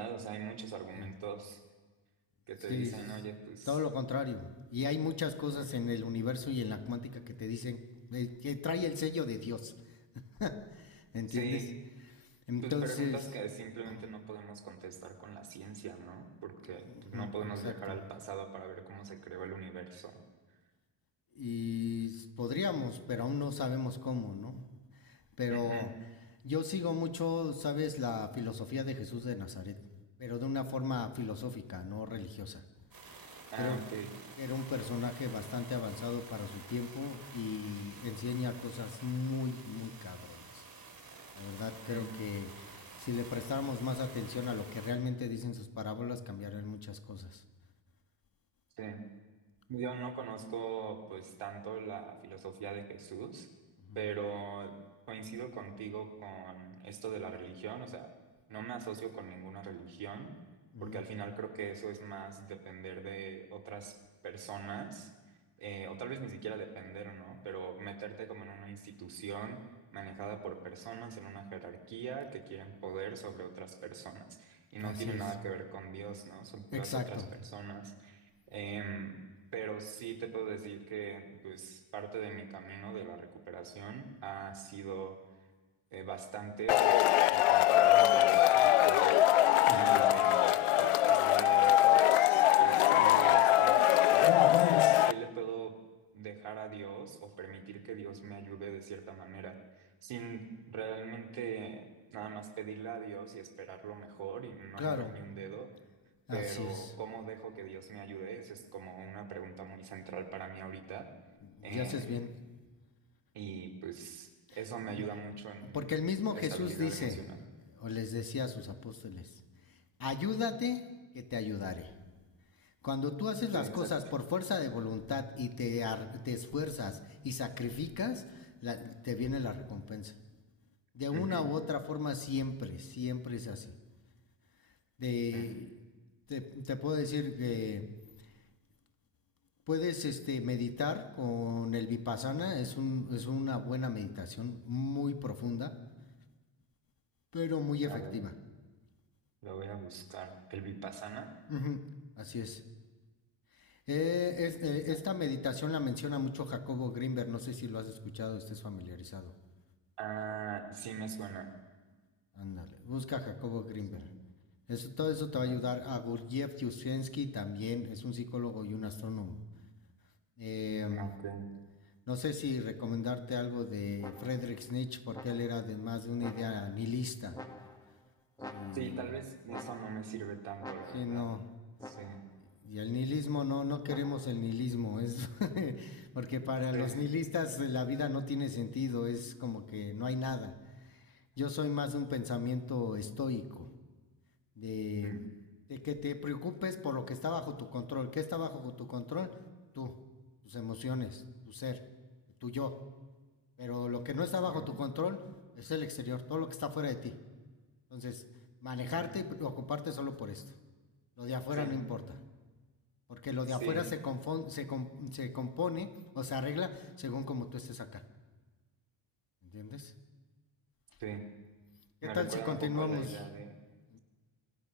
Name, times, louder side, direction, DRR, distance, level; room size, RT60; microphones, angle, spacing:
voice 1, 0.0-1.6 2.5-3.7 5.5-5.6 11.3-11.7 12.6-20.2 25.5-25.9 33.5-34.1 41.8-42.1 48.8-49.0 49.7-53.5 53.9-54.7 55.1-58.1 58.5-60.3 60.8-64.0 64.2-65.1 65.6-69.6 69.9-78.2 78.5-79.2 79.5-85.2 85.9-89.4 89.7-91.9 92.6-94.4 95.0-95.7 96.1-101.8 102.1-105.7 106.3-111.1 111.6-112.2 113.3-115.8 116.3-117.4 123.5-123.9 131.1-131.4 135.3-135.5 147.8-148.2 149.4-151.3 154.7-155.0 160.0-161.5 163.9-164.1 165.3-165.5 170.9-171.5 178.7-181.3 181.8-182.2 186.7-187.0 195.0-195.2 204.5-204.6 208.8-209.1 211.6-211.7 213.5-213.8 221.0-221.2 222.0-223.6, right 7 dB, 90° right, 3 dB, 3.4 m, -42 dB
voice 2, 2.7-3.1 3.7-7.8 8.1-9.7 10.4-11.6 12.5-13.2 13.9-14.0 16.9-17.3 17.6-18.0 21.4-24.6 25.1-25.9 26.4-29.7 30.2-32.6 33.6-33.8 34.4-40.6 41.3-47.4 53.8-54.0 60.7-61.0 74.8-75.2 76.7-77.3 89.7-90.0 104.8-105.1 106.3-106.9 111.5-112.3 114.5-114.6 114.9-115.0 115.7-117.2 117.8-119.4 120.0-120.8 121.1-121.9 122.8-127.0 127.2-130.1 130.9-133.7 135.0-135.7 136.3-137.8 139.7-145.7 147.3-148.3 151.5-151.8 152.2-152.6 153.9-159.3 162.4-164.1 164.7-169.4 170.4-171.1 172.1-177.4 178.5-179.1 180.9-181.4 182.6-190.5 191.4-193.7 194.6-195.2 195.7-199.3 199.7-199.9 200.4-201.8 202.4-202.8 203.6-205.2 205.6-207.1 207.9-208.2 208.6-210.4 211.2-212.0 213.1-215.9 216.1-218.0 219.5-219.9 222.0-223.1 223.9-224.0, left 5 dB, 45° left, 6 dB, 2.1 m, -36 dB
sound 1, 32.9-44.9, right 4 dB, 45° right, 5.5 m, -51 dB
Male speech man speaking / Shout / Clapping, 86.7-95.1, left 14 dB, 85° left, 0.8 m, -23 dB
sound 2, 174.0-174.6 175.1-175.7 176.2-176.9 177.3-178.0 178.4-179.1 179.5-180.2 180.6-181.3 181.8-182.4 183.9-184.5, left 2 dB, 10° left, 1.9 m, -49 dB
28.0 x 25.5 x 6.5 m, 1.3 s
cardioid pair, 135°, 50 cm